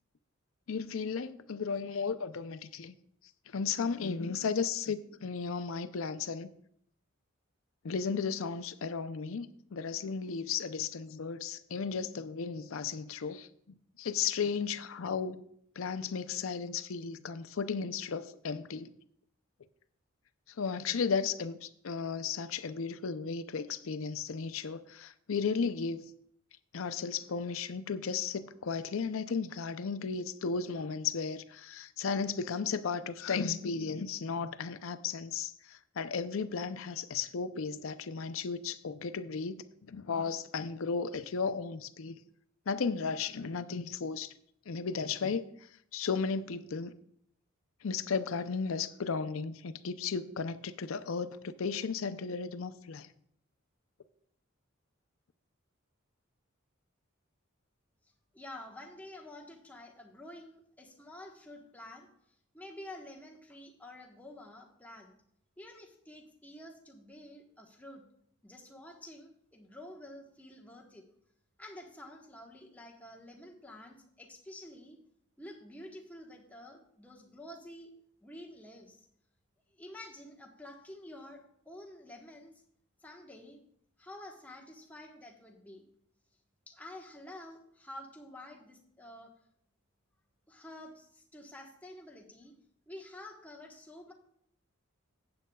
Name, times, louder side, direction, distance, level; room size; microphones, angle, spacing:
voice 1, 0.7-2.9 3.5-6.5 7.8-13.5 14.0-15.4 15.8-18.9 20.6-26.1 26.7-42.2 42.7-44.3 44.7-45.4 45.9-46.9 47.8-53.1, left 5 dB, 75° left, 0.5 m, -34 dB
voice 2, 58.3-65.1 65.6-68.0 68.4-71.0 71.6-75.0 75.4-77.9 78.2-79.1 79.7-82.6 83.0-83.6 84.0-85.9 86.7-89.3 90.5-92.5 92.9-94.1, left 1 dB, 5° left, 1.1 m, -49 dB
14.5 x 8.6 x 2.3 m
head